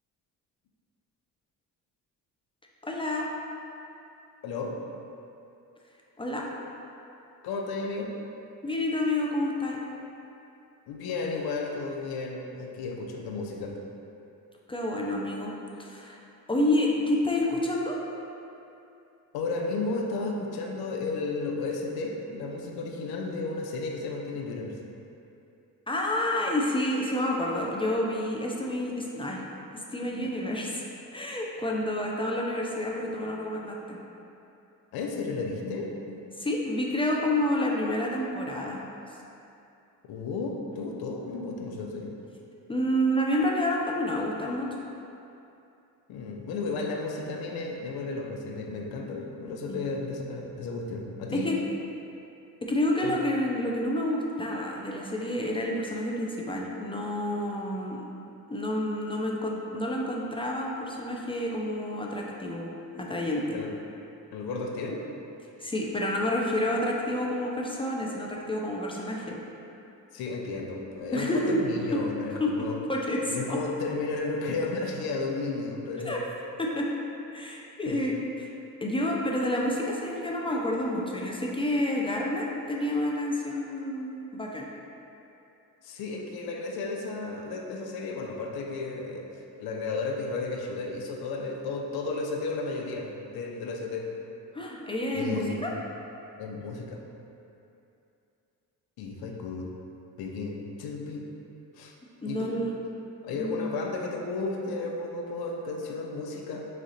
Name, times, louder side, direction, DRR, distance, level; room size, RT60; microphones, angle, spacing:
voice 1, 2.8-3.3 6.2-6.4 8.6-9.8 14.7-16.2 16.5-18.0 25.9-29.4 29.9-30.8 31.1-34.0 36.4-38.8 42.7-44.7 49.7-49.8 51.3-51.6 52.6-58.0 58.5-62.7 62.9-63.6 65.6-69.4 71.1-71.6 71.9-72.0 72.4-72.5 72.9-73.6 76.1-76.2 76.6-76.9 77.3-78.5 78.8-84.7 94.5-95.7 102.2-102.7 103.3-103.8, left 1 dB, 15° left, -2 dB, 0.4 m, -29 dB
voice 2, 4.4-4.8 7.4-8.1 10.9-13.8 19.3-24.8 30.1-30.3 30.6-30.7 34.9-36.2 40.1-42.2 46.1-51.5 53.0-53.2 63.5-63.7 64.3-65.0 70.1-72.8 73.3-76.2 77.9-78.0 85.8-89.3 89.6-94.1 95.1-95.7 96.4-97.0 99.0-99.7 100.2-101.3 101.8-102.0 102.2-102.6 103.2-106.7, left 3 dB, 80° left, 1 dB, 0.6 m, -33 dB
3.7 x 3.2 x 4.0 m, 2.7 s
cardioid pair, 90°, 37 cm